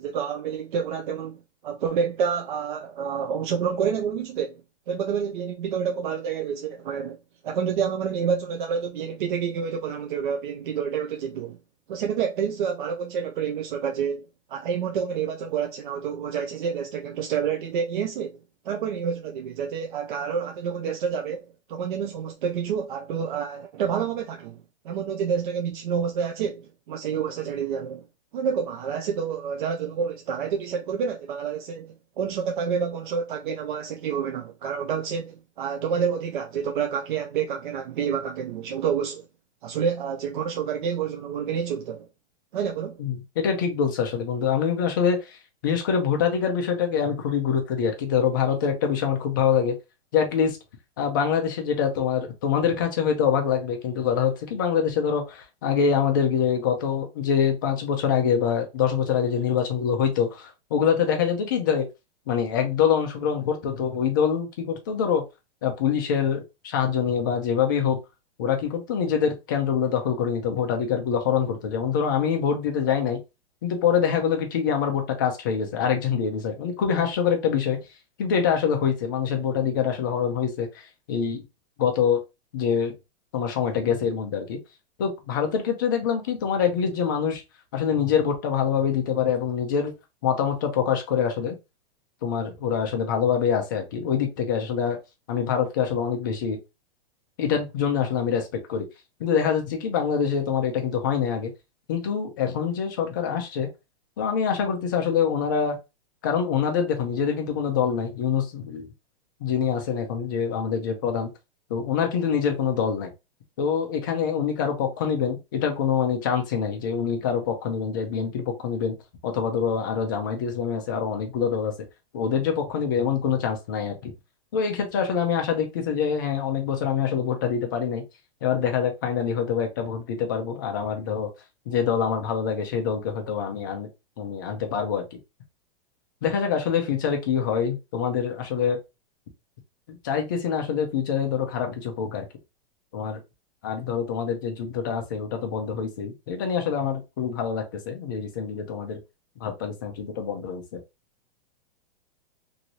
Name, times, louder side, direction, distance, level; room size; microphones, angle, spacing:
voice 1, 0.0-1.4 1.6-4.6 4.9-7.2 7.4-11.6 11.9-18.4 18.6-24.6 24.8-28.0 28.3-39.2 39.6-42.1 42.5-43.0, right 7 dB, 55° right, 0.4 m, -28 dB
voice 2, 43.0-45.4 45.6-49.7 50.1-50.6 51.0-61.9 62.3-65.2 65.6-68.0 68.4-73.2 73.6-77.8 78.2-81.4 81.8-82.2 82.5-82.9 83.3-84.6 85.0-87.4 87.7-89.9 90.2-91.6 92.2-95.0 95.3-96.6 97.4-98.9 99.2-101.5 101.9-103.7 104.2-105.8 106.2-108.9 109.4-111.3 111.7-113.1 113.6-118.9 119.2-121.7 122.1-124.1 124.5-128.0 128.4-131.3 131.7-133.9 134.2-135.2 136.2-138.8 139.9-142.3 142.9-143.2 143.6-149.0 149.4-150.8, left 7 dB, 20° left, 0.4 m, -25 dB
3.0 x 2.6 x 2.6 m
hypercardioid pair, 165°, 31 cm